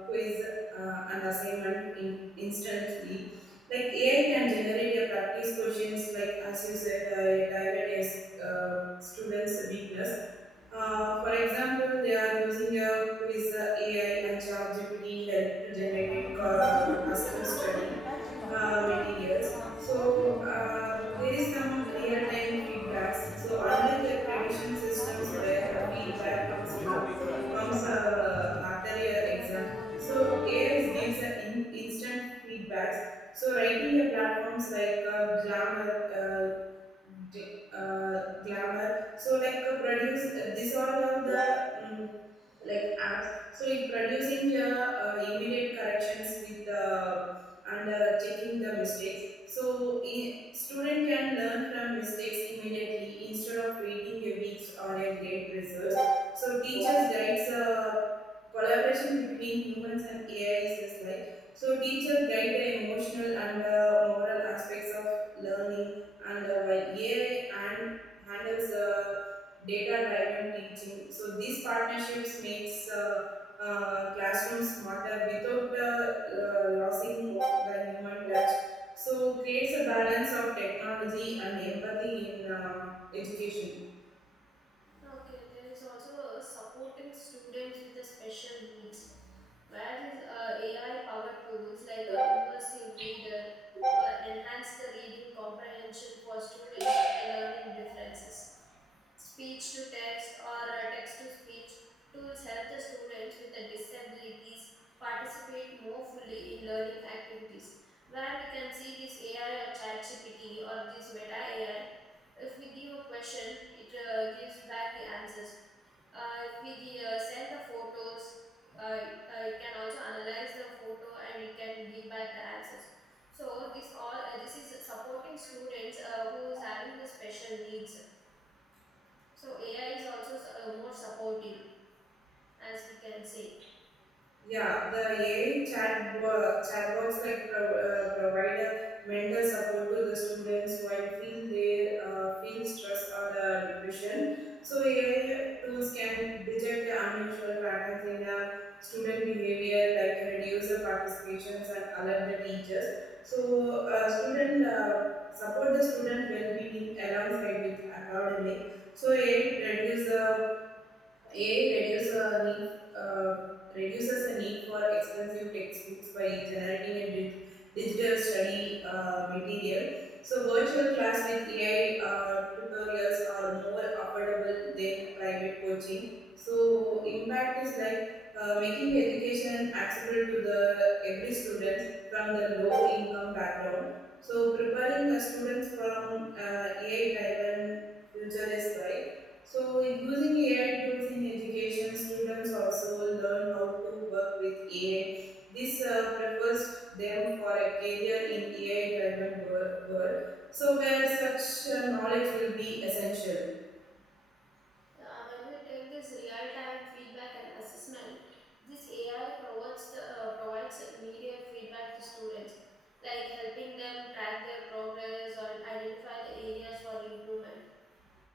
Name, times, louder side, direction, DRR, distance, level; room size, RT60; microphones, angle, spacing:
voice 1, 0.1-3.2 3.7-8.8 9.1-10.1 10.7-17.9 18.5-19.4 19.9-23.1 23.4-27.1 27.5-29.7 30.0-32.9 33.3-36.5 37.1-37.4 37.7-38.9 39.2-42.0 42.6-43.2 43.6-47.2 47.6-49.1 49.5-50.3 50.7-57.9 58.5-61.1 61.6-65.1 65.3-65.9 66.2-67.8 68.2-69.1 69.6-73.2 73.6-78.5 79.0-83.7 92.1-92.2 93.8-94.0 96.8-97.0 134.4-138.7 139.0-144.2 144.6-148.5 148.9-152.8 153.3-155.0 155.4-158.5 159.0-160.4 161.2-162.6 162.9-163.4 163.7-167.3 167.7-169.8 170.2-176.0 176.4-177.9 178.3-181.8 182.1-183.8 184.3-187.7 188.1-189.0 189.5-195.0 195.5-200.1 200.5-203.4, right 1 dB, 80° right, -9 dB, 1.3 m, -31 dB
Orchestra prepare to play, 15.9-31.3, left 2 dB, 15° left, 0.3 m, -37 dB
voice 2, 84.9-93.5 93.9-96.9 97.1-98.4 99.2-101.7 102.1-104.6 105.0-111.9 112.3-115.5 116.1-118.3 118.7-122.8 123.3-128.0 129.4-131.7 132.6-133.5 145.7-145.8 204.9-208.3 208.6-212.5 213.0-217.6, right 1 dB, 20° right, -10 dB, 1.2 m, -42 dB
sound 1, 96.8-98.5, right 2 dB, 50° right, 0.7 m, -39 dB
4.8 x 2.5 x 2.3 m, 1.2 s
cardioid pair, 90°, 0 cm